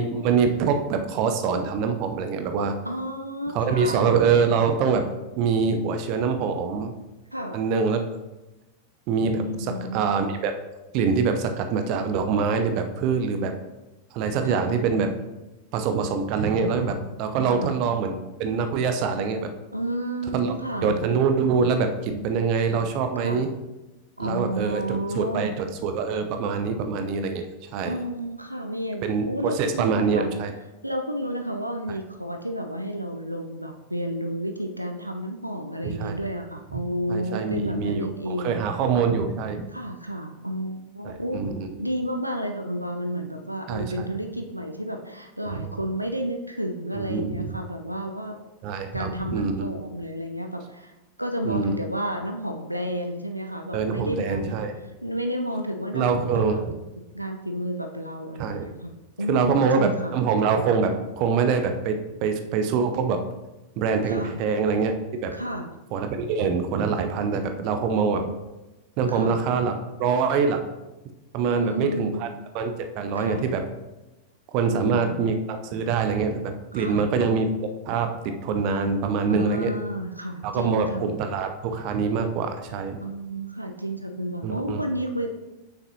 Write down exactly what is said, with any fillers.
มันมีพวกแบบคอร์สสอนทำน้ำหอมอะไรเงี้ยแบบว่าเขาจะมีสอนแบบเออเราต้องแบบมีหัวเชื้อน้ำหอมอันหนึงแล้วมีแบบสักอ่ามีแบบกลิ่นที่แบบสกัดมาจากดอกไม้หรือแบบพืชหรือแบบอะไรสักอย่างที่เป็นแบบผสมผสมกันอะไรเงี้ยแล้วแบบเราก็ลองทดลองเหมือนเป็นนักวิทยาศาสตร์อะไรเงี้ยแบบอืทดลองมจดอันนู้นดูแล้วแบบกลิ่นเป็นยังไงเราชอบไหมค่ะอ๋อแล้วแบบเออจดสูตรไปจดสูตรว่าเออประมาณนี้ประมาณนี้อะไรเงี้ยใช่อ๋อค่ะมีเป็น พูด process ประมาณเนี้ยใช่เราเพิ่งรู้นะคะว่ามันมีคอร์สที่แบบว่าให้เราลงแบบเรียนรู้วิธีการทำน้ำหอมอะไรอย่างใช่นี้ด้วยอะค่ะโอ้ใช่ใช่มีแบบมีอยู่ผนี้นี่เองมเคยหาข้อมูลอยู่ใช่ค่ะค่ะอ๋อใช่โอ้อืมอืมดีมากๆเลยค่ะคุณว่ามันเหมือนแบบว่าใช่ใช่เออเป็นธุรกิจใหม่ที่แบบหลายคนไม่ได้นึกถึงอือะไรอย่างเงี้ยมค่ะแบบว่าว่าใช่คการับรทำน้ำหออืมอืมมหรืออะไรเงี้ยแบบก็จะมองอืมแต่ว่าน้ำหอมแบรนด์ใช่ไหมคะแบบไม่เออน้ำหอมได้มองแดงใช่ไม่ได้มองถึงว่าเออเราเออ แบบงานฝีมือแบบเราอะไรใช่อย่างเงี้ยค่ะโอ้คือเราก็มองว่าแบบค่ะน้ำหอมเราคงแบบคงไม่ได้แบบไปไปไปสู้พวกแบบแบรนด์แค่ะพงๆอะไรเงี้ยที่แบบค่ะขวดละเป็นหมื่นขวดละหลายพันแต่แบบเราคงมองแบบน้ำหอมราคาค่ะหลักร้อยหลักประมาณแบบไม่ถึงพันประมาณเจ็ดแปดร้อยเนี่ยที่แบบคนสามารถมีกำลังซื้อได้อะไรเงี้ยแต่แบบกลิ่นมันก็ค่ะยังมีคุณภาพติดทนนานประมาณนึงอะไรอ่าเงี้ยค่ะเราก็มองแบบกลุ่มค่ะ ตลาดลูกค้านี้มากกว่าใช่อ๋อค่ะจริงค่ะคุณหมออืมอืมโอ้วันนี้คุย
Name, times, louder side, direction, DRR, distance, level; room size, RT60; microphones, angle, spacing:
voice 1, 0.0-2.7 3.5-5.1 5.4-6.9 7.5-8.1 9.1-10.5 10.9-13.5 14.1-15.1 15.7-19.5 20.3-20.5 20.8-23.5 24.2-27.9 29.0-30.5 35.8-36.2 36.7-36.8 37.1-39.7 41.0-41.7 43.7-44.0 45.5-45.7 47.1-47.5 48.6-49.5 51.4-51.8 53.7-54.8 55.9-56.8 58.4-58.7 59.3-63.2 63.8-64.9 65.2-65.3 65.9-68.3 69.0-70.6 71.3-72.3 72.5-73.6 74.5-77.5 77.8-79.7 80.4-83.0 84.4-84.8, right 5 dB, 45° right, 6 dB, 0.6 m, -24 dB
voice 2, 2.9-4.0 7.3-7.6 9.4-10.2 14.4-14.6 17.5-17.7 19.7-21.0 23.2-23.5 24.2-25.5 27.9-30.3 30.8-38.6 39.7-41.4 41.8-48.4 48.9-50.9 51.2-54.7 55.0-56.6 57.1-60.1 64.1-64.3 65.3-65.7 69.1-69.3 71.5-72.3 73.2-73.4 74.6-75.2 76.7-77.1 79.3-81.2 83.0-85.3, equal, 90° right, 4 dB, 0.4 m, -31 dB
6.7 x 5.8 x 2.8 m, 1.0 s
figure-of-eight pair, 90°, 0 cm